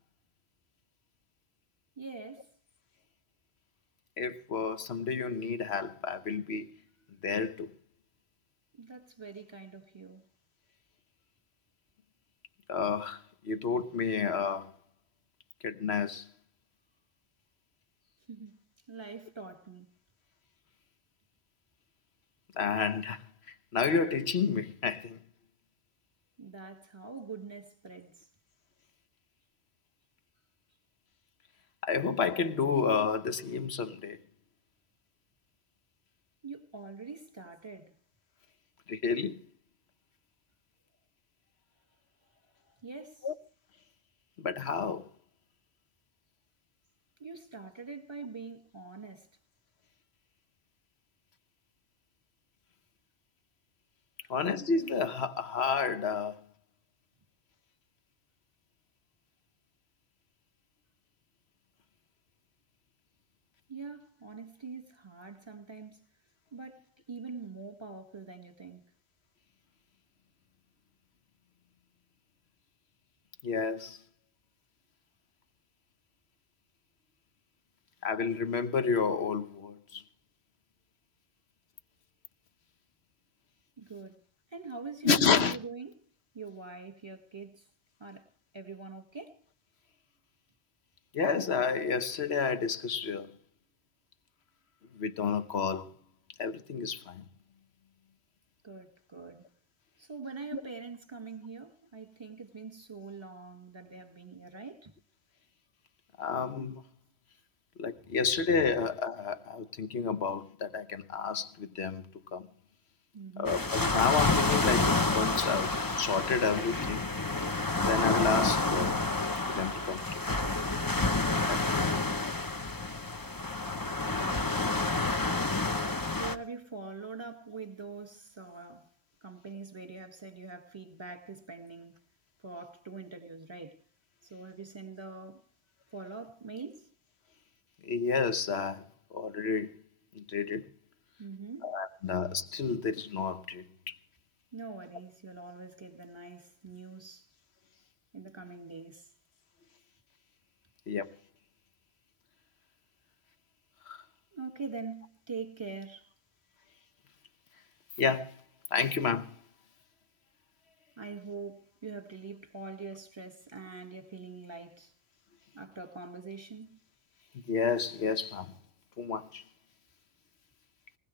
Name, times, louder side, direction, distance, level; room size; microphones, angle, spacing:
voice 1, 2.0-2.5 8.8-10.2 18.3-18.5 18.9-19.9 26.4-28.3 36.4-37.9 42.8-43.2 47.2-49.3 63.7-66.0 66.5-68.8 83.8-84.2 84.5-85.9 86.3-87.6 88.0-88.3 88.5-89.4 98.6-99.5 100.0-104.9 113.1-113.6 124.0-125.0 126.1-128.9 129.2-132.0 132.4-133.8 134.3-135.5 135.9-136.9 141.2-141.7 144.5-147.3 148.1-149.1 154.3-156.1 161.0-164.9 165.5-166.8, right 4 dB, 25° right, 1.9 m, -44 dB
voice 2, 4.2-6.7 7.2-7.7 12.7-14.7 15.6-16.3 22.5-25.2 31.8-34.2 38.9-39.5 43.2-43.3 44.4-45.1 54.3-56.4 73.4-74.0 78.0-80.0 85.0-85.6 91.1-93.3 94.9-95.9 96.4-97.2 100.5-100.6 106.2-106.8 107.8-112.0 112.3-112.5 113.4-117.1 117.9-119.0 119.5-120.4 121.5-121.8 137.8-139.7 140.1-140.6 141.6-144.0 150.9-151.1 153.9-154.0 158.0-158.4 158.7-159.4 167.3-168.5 169.0-169.4, left 5 dB, 75° left, 1.3 m, -30 dB
sound 1, 113.5-126.4, left 3 dB, 20° left, 0.8 m, -29 dB
20.0 x 20.0 x 3.2 m
omnidirectional pair, 1.1 m